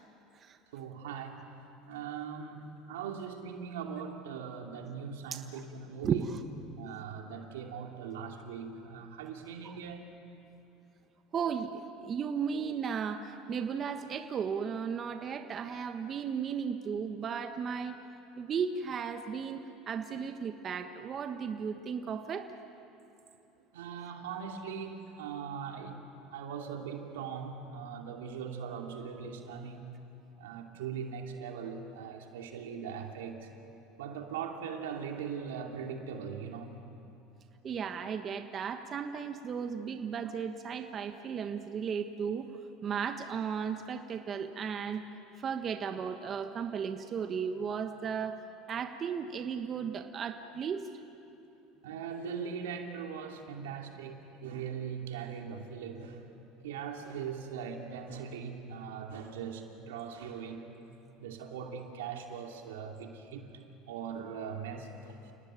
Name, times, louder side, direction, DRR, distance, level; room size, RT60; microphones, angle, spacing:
voice 1, 0.7-1.5 1.9-6.3 6.8-10.0 23.7-26.0 26.3-30.0 30.4-33.5 34.0-36.8 39.8-39.9 51.8-56.3 56.6-60.8 61.2-63.6 63.9-65.2, right 6 dB, 90° right, 3 dB, 2.7 m, -40 dB
voice 2, 6.0-6.4 9.6-9.8 11.3-18.0 18.4-22.5 37.6-42.5 42.8-45.0 45.4-48.4 48.7-50.9, right 7 dB, 40° right, 7 dB, 1.4 m, -35 dB
30.0 x 19.0 x 9.1 m, 2.9 s
supercardioid pair, 95°, 0 cm